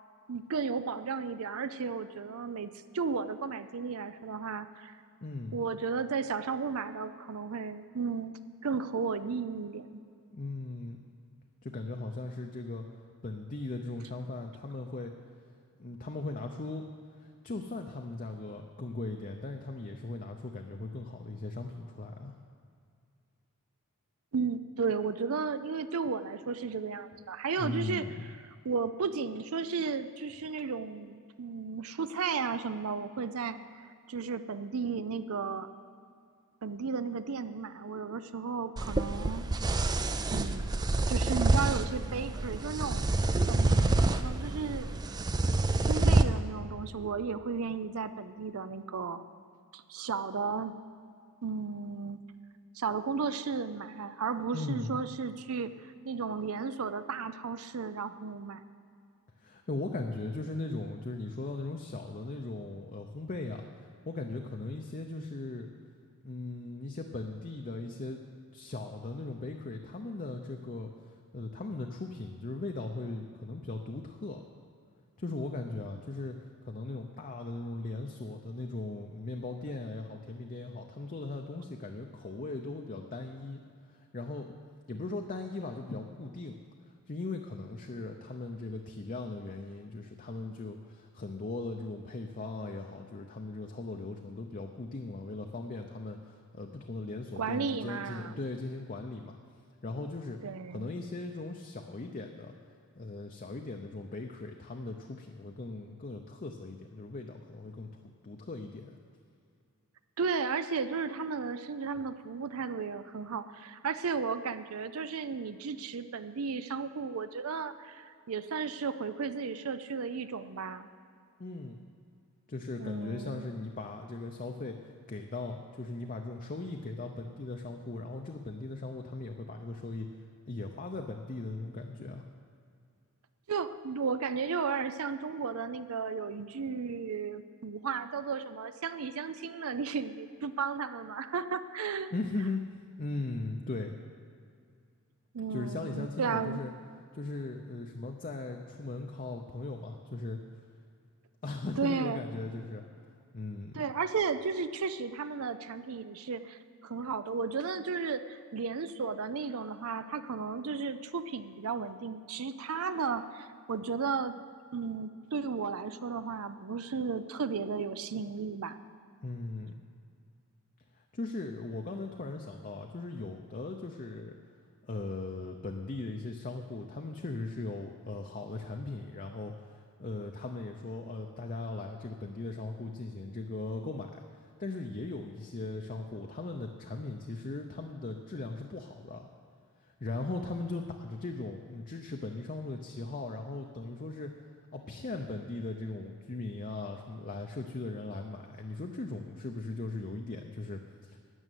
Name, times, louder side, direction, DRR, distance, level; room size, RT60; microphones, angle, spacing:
voice 1, 0.3-4.9 5.5-9.9 24.3-28.0 28.6-33.6 34.1-35.7 36.6-39.5 40.3-40.7 41.1-43.1 43.5-45.1 45.8-49.2 49.7-50.8 51.4-52.2 52.7-58.6 97.4-98.4 100.4-100.9 110.2-120.9 122.8-123.5 133.5-142.1 145.3-146.6 151.8-152.2 153.7-164.4 164.7-168.8, right 5 dB, 75° right, 12 dB, 0.6 m, -34 dB
voice 2, 5.2-5.6 10.3-11.0 11.6-12.8 13.2-15.1 15.8-16.8 17.2-22.4 27.6-28.3 54.5-55.0 59.4-65.7 66.2-68.2 68.5-74.4 75.2-76.4 76.6-83.6 83.9-84.6 84.9-86.6 87.1-99.4 99.8-100.4 100.7-102.5 103.0-109.0 121.4-121.8 122.5-130.1 130.5-132.3 142.1-142.6 143.0-143.9 145.5-146.7 147.1-150.4 151.4-152.8 153.3-153.8 169.2-169.7 170.9-174.3 174.8-189.3 189.8-194.3 194.7-201.2, left 2 dB, 40° left, 3 dB, 0.6 m, -39 dB
sound 1, 38.8-46.2, right 2 dB, 20° right, 0.4 m, -27 dB
12.5 x 6.5 x 9.1 m, 2.3 s
head